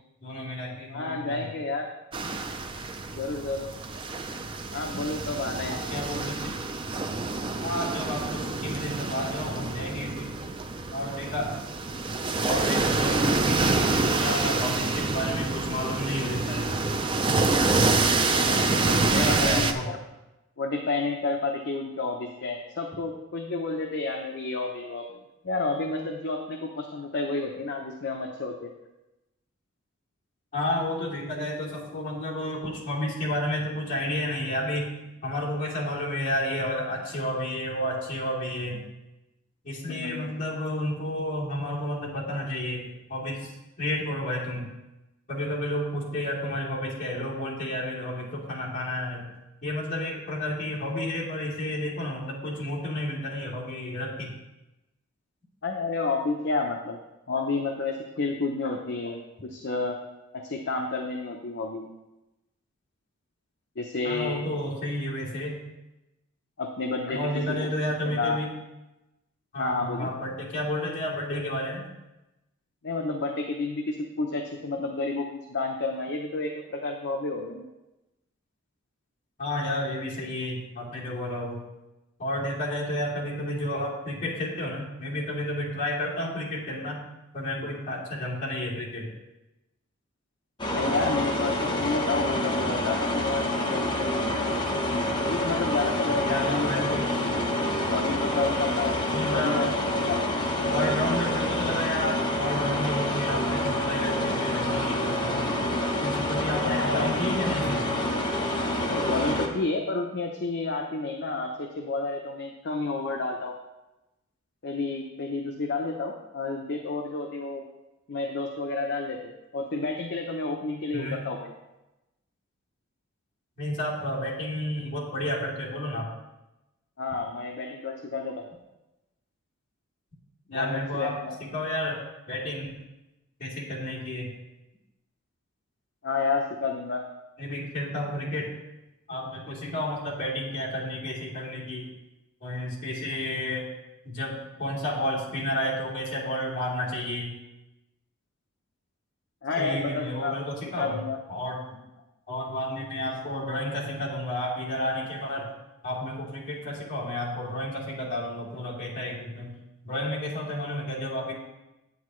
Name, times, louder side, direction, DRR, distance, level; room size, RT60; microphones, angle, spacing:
voice 1, 0.2-1.5 5.7-6.6 7.6-10.3 10.9-11.6 12.4-16.7 19.1-19.9 30.5-34.9 35.2-38.8 39.6-42.8 43.1-43.5 43.8-44.7 45.3-49.2 49.6-54.3 64.0-65.5 67.1-68.5 69.5-71.8 79.4-81.6 82.2-87.0 87.3-89.1 96.3-97.0 99.1-99.6 100.7-105.5 106.0-107.8 120.9-121.2 123.6-126.1 130.5-131.2 131.5-132.0 132.3-132.7 133.4-134.3 137.4-138.5 139.1-141.9 142.4-143.7 144.0-147.3 149.6-150.9 151.3-151.6 152.3-155.5 155.8-159.5 159.8-161.3, left 1 dB, 40° left, -7 dB, 2.8 m, -31 dB
voice 2, 0.9-1.9 3.1-3.7 4.7-5.8 18.3-20.0 20.6-25.0 25.4-28.7 39.9-40.3 55.6-57.0 57.3-60.0 60.3-61.9 63.8-64.5 66.6-67.4 68.0-68.4 69.6-70.1 72.8-77.7 90.7-94.2 95.2-97.1 97.9-100.3 106.5-107.2 108.9-113.6 114.6-117.6 118.1-121.5 127.0-128.5 130.5-131.4 136.0-137.0 149.4-151.2, left 3 dB, 55° left, 2 dB, 0.7 m, -30 dB
sound 1, 2.1-19.7, right 3 dB, 25° right, 0.5 m, -27 dB
sound 2, 90.6-109.5, left 1 dB, 20° left, 1.0 m, -27 dB
9.5 x 8.4 x 3.1 m, 0.98 s
head